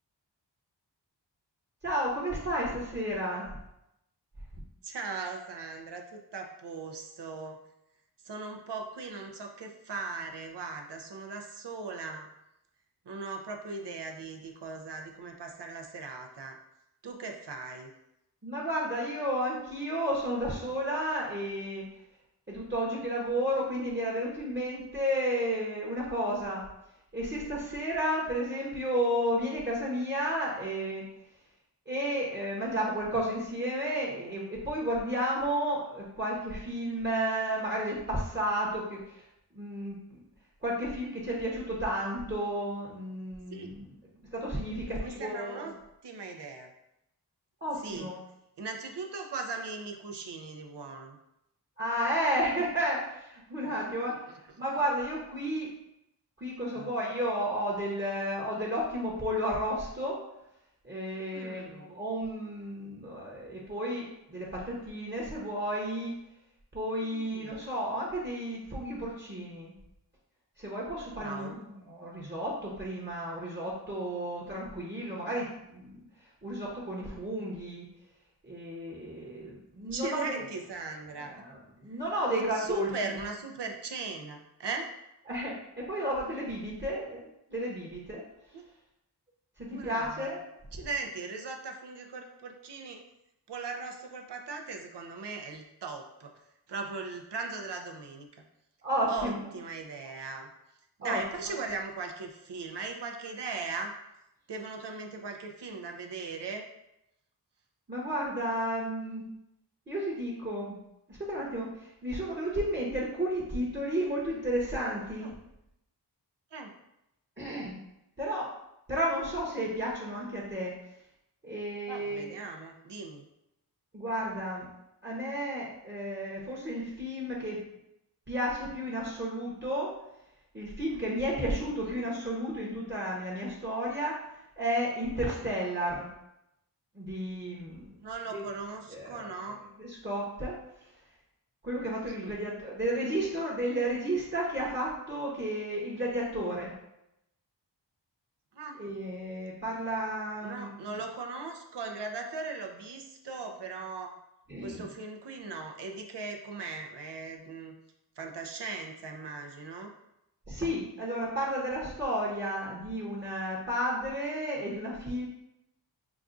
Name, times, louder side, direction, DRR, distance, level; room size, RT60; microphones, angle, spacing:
voice 1, 1.8-3.5 18.4-21.8 22.5-26.6 27.1-31.0 31.9-39.0 39.5-40.0 40.6-43.8 44.3-45.7 47.6-48.2 51.8-53.0 53.5-54.1 54.6-55.7 56.4-60.2 60.8-66.1 66.7-69.7 70.6-71.6 71.9-75.9 76.4-77.8 78.4-80.3 81.5-82.9 85.3-88.2 89.6-90.4 98.8-99.3 101.0-101.2 107.9-109.2 109.9-110.8 111.3-111.7 112.0-115.3 117.4-117.8 118.2-118.5 118.9-120.7 121.4-122.4 123.9-124.7 125.0-127.6 128.3-129.9 130.5-134.2 134.6-136.1 137.0-137.9 138.3-138.4 138.9-139.3 139.8-140.5 141.6-146.7 148.8-150.7 154.5-154.9 160.5-165.3, equal, 25° right, -4 dB, 1.0 m, -32 dB
voice 2, 4.8-7.6 8.2-12.3 13.1-16.6 17.0-17.9 43.5-43.7 44.8-45.7 46.0-46.7 47.7-48.1 48.6-51.2 53.6-53.8 54.3-54.6 56.7-56.9 61.1-62.0 67.0-67.6 71.0-71.6 75.2-75.3 79.9-81.4 82.3-84.9 88.5-88.7 89.7-90.4 90.7-93.0 93.5-96.3 96.7-98.4 99.1-100.5 101.0-103.9 104.5-106.6 115.2-115.4 116.5-116.7 121.9-123.2 131.8-132.1 138.0-139.6 142.1-142.4 148.5-148.8 150.4-154.1 154.6-157.8 158.2-159.9, right 4 dB, 70° right, 4 dB, 0.7 m, -39 dB
5.9 x 2.4 x 2.6 m, 0.84 s
cardioid pair, 45°, 42 cm